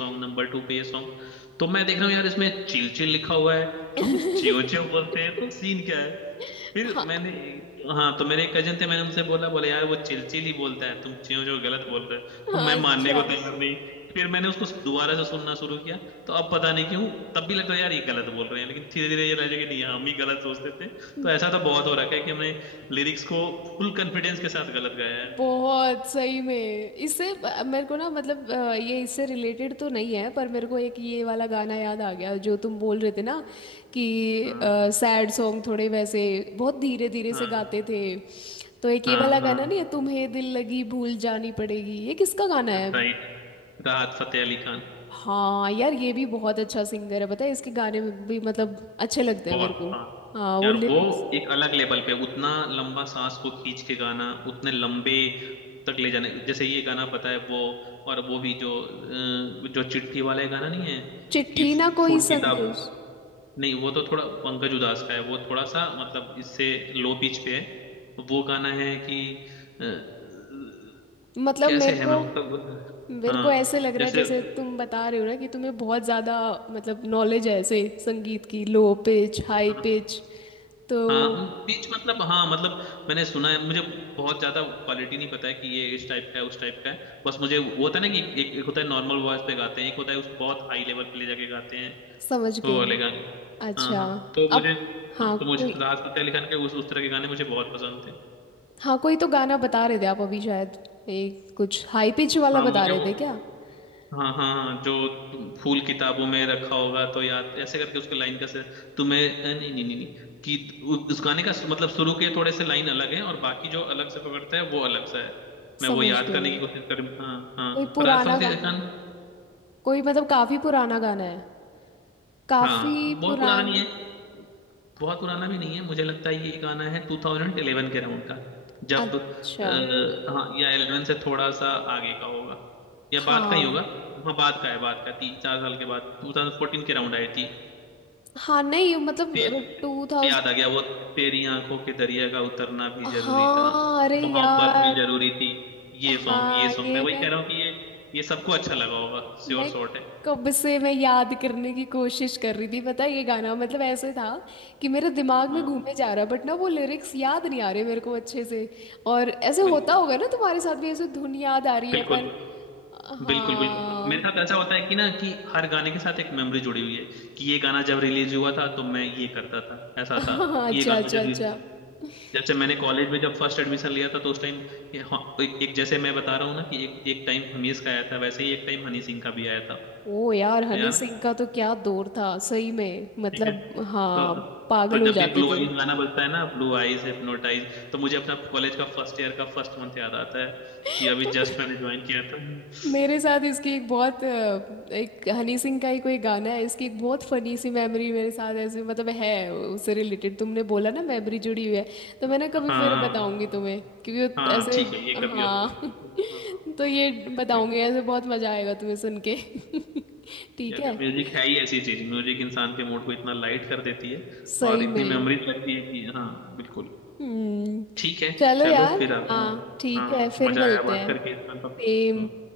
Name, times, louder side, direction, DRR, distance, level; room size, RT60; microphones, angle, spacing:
voice 1, 0.0-3.7 4.0-6.1 6.7-13.8 14.1-16.0 16.3-23.5 23.8-25.3 34.4-34.7 37.3-37.6 39.1-39.6 42.9-43.1 43.8-44.8 49.5-50.1 50.6-53.4 53.6-54.4 54.6-55.5 55.9-57.7 58.1-61.0 61.6-61.7 62.1-62.6 63.6-67.6 68.2-70.9 71.6-72.8 73.3-73.5 74.0-74.4 79.7-79.8 81.1-91.9 92.6-93.2 93.8-94.8 95.2-98.1 102.5-103.1 104.1-110.1 110.4-115.3 115.8-118.8 122.6-122.9 123.1-123.9 124.3-124.4 125.0-128.4 128.8-129.2 129.6-132.6 133.1-133.8 134.2-137.5 139.3-139.5 140.2-140.9 141.2-143.7 144.1-145.6 145.9-147.7 148.1-150.0 155.5-155.7 159.6-159.7 161.9-162.2 163.2-170.4 170.7-171.3 172.3-179.8 180.7-181.0 183.3-183.6 184.1-184.4 184.9-190.5 191.0-192.9 202.7-203.2 204.4-205.5 206.0-206.1 206.8-206.9 207.5-207.6 210.7-216.9 218.0-218.3 218.6-219.5 219.9-221.6 222.2-222.3, left 4 dB, 85° left, 6 dB, 1.2 m, -26 dB
voice 2, 4.0-4.6 6.4-7.0 12.5-13.3 21.2-21.3 25.4-43.0 45.1-49.9 50.3-51.0 61.3-62.9 71.4-72.3 73.1-80.5 80.9-81.4 92.3-93.0 93.6-94.2 94.5-94.6 95.2-95.7 98.8-100.7 101.1-103.4 115.9-116.6 117.7-118.7 119.8-121.4 122.5-123.8 129.0-129.1 129.4-129.9 133.3-133.8 138.4-140.4 143.0-144.9 146.1-147.3 149.5-149.7 150.2-162.3 163.0-164.2 170.2-171.6 172.0-172.3 180.1-184.4 184.7-185.7 190.8-191.5 192.8-209.8 210.3-211.3 214.5-215.3 217.2-217.8 218.4-219.0 219.3-221.1 221.8-222.3, left 3 dB, 25° left, 14 dB, 0.5 m, -25 dB
26.5 x 23.0 x 6.7 m, 2.4 s
head